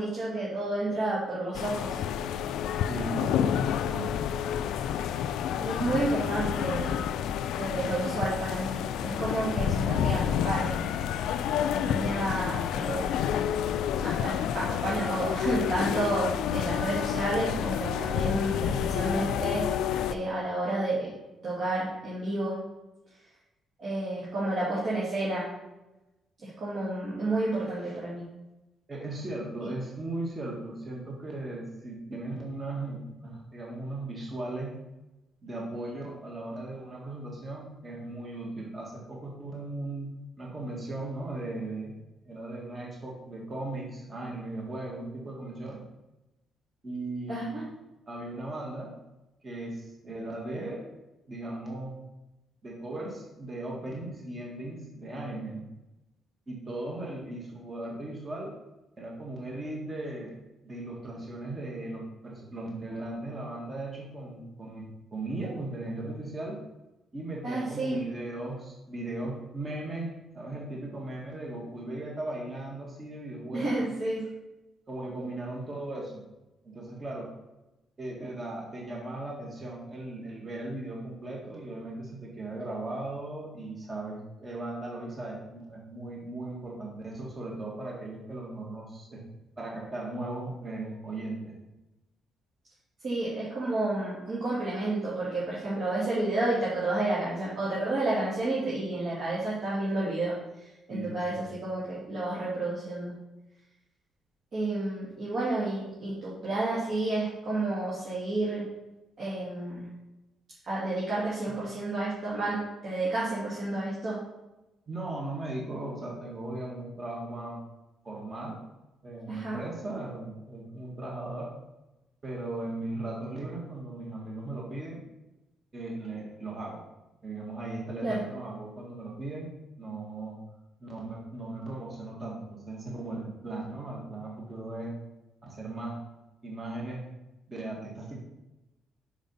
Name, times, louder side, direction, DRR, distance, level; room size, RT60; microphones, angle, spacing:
voice 1, 0.0-2.0 5.6-7.0 7.6-8.8 9.0-10.8 11.5-13.2 14.0-19.6 20.1-21.1 21.4-22.6 23.8-25.5 26.4-28.2 47.3-47.6 67.4-68.0 73.5-74.3 93.0-103.1 104.5-108.6 109.2-109.8 110.6-114.2 119.3-119.6 128.0-128.2, right 2 dB, 55° right, -8 dB, 2.4 m, -30 dB
sound 1, 1.5-20.1, left 9 dB, 85° left, 0.3 m, -29 dB
voice 2, 2.8-4.2 28.9-34.7 35.4-45.8 46.8-47.6 48.1-48.9 49.4-50.9 51.3-51.9 52.6-55.7 56.5-58.5 59.0-66.6 67.1-73.9 74.9-76.2 76.6-77.3 78.0-89.2 89.6-91.6 100.9-101.5 114.9-117.6 118.0-118.6 119.0-121.5 122.2-125.0 125.7-126.8 127.2-129.5 129.8-130.4 130.8-135.0 135.5-136.0 136.4-137.0 137.5-138.3, right 2 dB, 35° right, -2 dB, 1.8 m, -37 dB
5.1 x 5.0 x 5.4 m, 1.0 s
cardioid pair, 90°, 0 cm